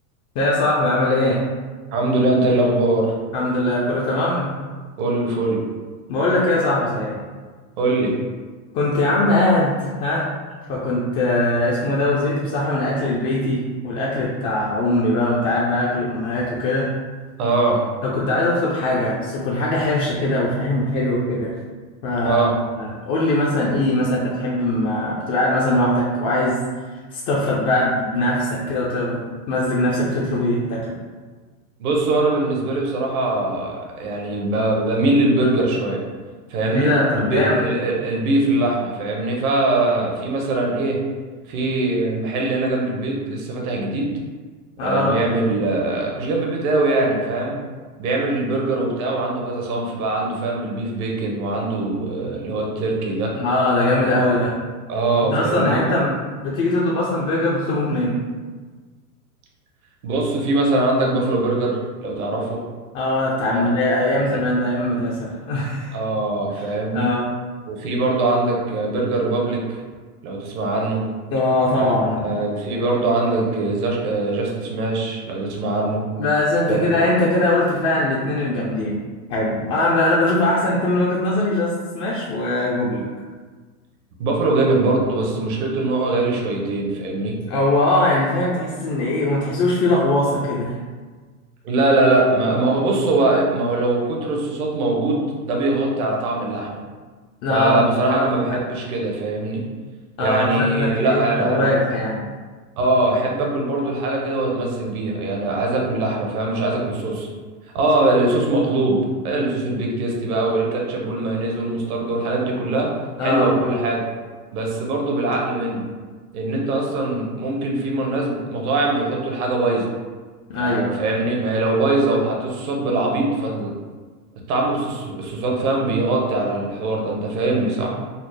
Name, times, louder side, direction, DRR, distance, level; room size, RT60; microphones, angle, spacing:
voice 1, 0.4-1.4 3.3-4.5 6.1-7.2 8.7-10.3 10.7-16.9 18.0-21.5 22.0-22.4 22.8-26.6 27.1-30.9 36.6-37.7 44.8-45.2 53.3-54.5 55.2-56.1 56.4-58.2 62.9-65.9 66.9-67.3 71.3-72.3 76.2-79.0 79.3-83.0 87.5-90.8 97.4-98.2 98.5-98.6 100.2-102.3 113.2-113.6 120.5-121.0, left 1 dB, 35° left, -5 dB, 0.5 m, -21 dB
voice 2, 1.9-3.1 5.0-5.6 7.8-8.2 17.4-17.8 22.2-22.5 31.8-36.0 36.5-41.0 41.5-44.1 44.8-47.6 48.0-53.3 53.9-54.1 54.9-55.9 60.0-62.6 63.5-63.6 64.1-64.4 65.9-67.1 67.7-69.8 70.2-71.0 71.8-71.9 72.2-76.0 76.7-76.9 84.2-87.4 91.6-96.8 97.5-99.6 100.2-102.0 102.8-107.3 107.7-112.9 113.2-114.0 114.5-115.9 116.3-119.9 120.6-123.7 124.5-127.9, right 2 dB, 65° right, -1 dB, 1.0 m, -22 dB
4.1 x 2.0 x 3.2 m, 1.4 s
hypercardioid pair, 115°, 47 cm